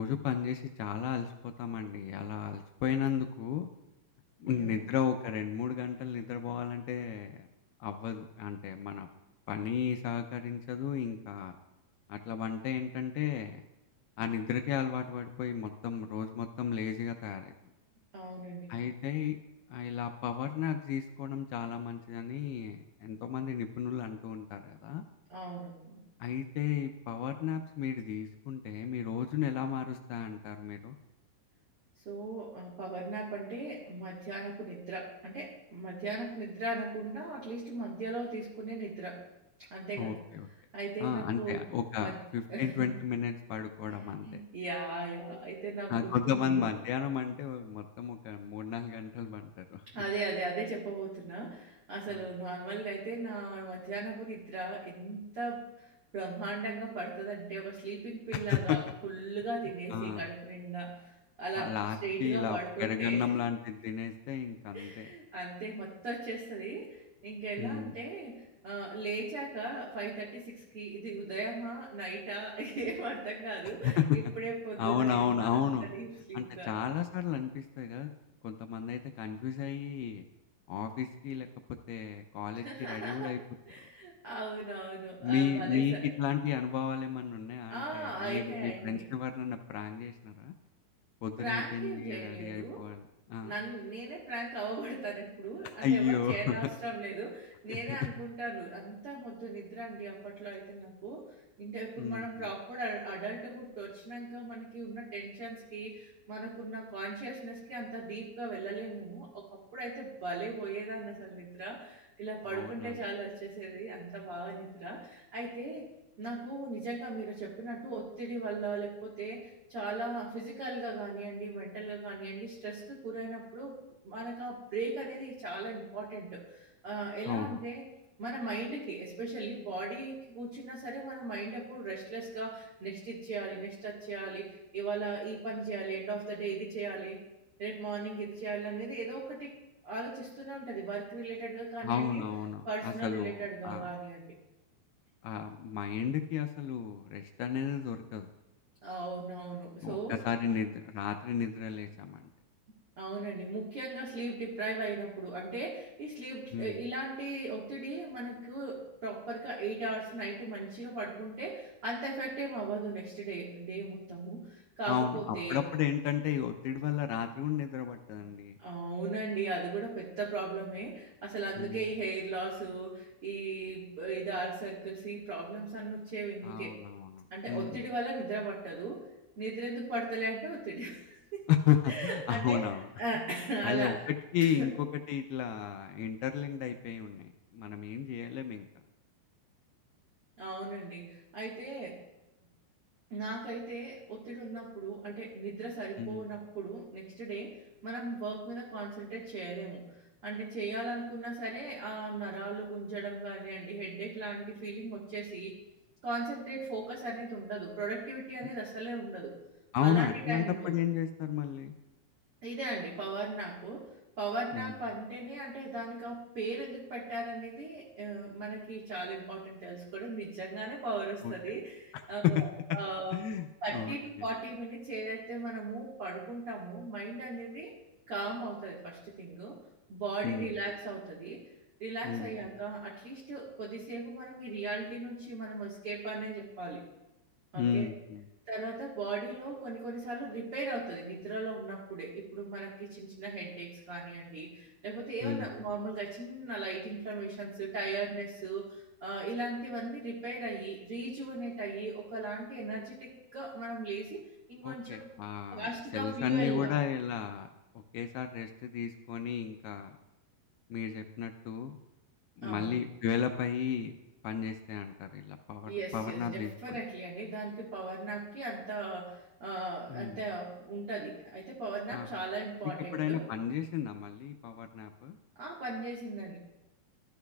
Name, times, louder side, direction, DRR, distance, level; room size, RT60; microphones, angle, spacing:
voice 1, 0.0-3.7 4.4-7.5 7.8-9.1 9.5-11.6 12.1-13.6 14.2-17.5 18.7-19.4 19.7-25.0 26.2-31.0 40.0-40.5 41.0-44.4 45.9-49.8 52.1-52.2 58.3-58.8 59.9-60.2 61.6-65.1 67.6-67.9 73.8-74.2 74.8-75.9 76.3-78.1 78.4-80.3 80.7-81.5 81.9-83.4 85.2-90.5 91.2-93.5 95.6-96.6 97.7-98.0 102.0-102.5 112.5-113.0 127.3-127.6 141.8-143.9 145.2-148.3 149.8-152.3 156.5-156.8 164.9-168.6 171.6-171.8 176.4-177.8 181.5-182.9 183.6-188.7 196.0-196.2 209.7-211.7 214.5-214.7 221.2-221.3 221.9-222.4 223.1-223.5 223.7-224.0 230.2-230.5 232.0-232.3 237.6-238.3 245.2-245.5 254.6-257.5 257.9-260.0 260.7-261.8 262.4-263.9 264.2-266.8 269.9-270.2 271.9-272.1 272.9-275.2, left 9 dB, 80° left, 6 dB, 2.4 m, -33 dB
voice 2, 4.4-4.8 18.1-18.8 25.3-26.0 32.0-39.2 39.7-40.2 40.7-41.7 42.0-42.2 42.5-42.9 43.9-46.7 49.9-61.1 61.4-61.8 62.0-63.4 64.7-76.7 82.6-83.3 83.7-86.1 87.7-89.1 91.4-92.8 93.4-101.2 101.6-115.9 116.2-123.8 124.0-127.8 128.2-137.2 137.6-139.5 139.8-142.2 142.6-144.3 148.8-150.2 153.0-165.6 168.2-168.3 168.6-176.8 177.3-179.0 179.4-181.4 181.9-182.6 183.0-183.9 184.4-184.7 190.4-192.0 193.1-199.9 200.2-205.5 206.0-209.3 209.8-210.7 212.4-213.9 214.2-223.2 223.6-227.7 228.1-229.6 229.9-231.4 231.8-236.8 237.5-237.9 238.5-254.2 254.5-255.1 255.5-256.8 262.4-262.8 265.7-273.2 275.3-276.4, right 3 dB, 65° right, -4 dB, 1.4 m, -38 dB
14.0 x 11.5 x 2.3 m, 0.95 s
omnidirectional pair, 4.7 m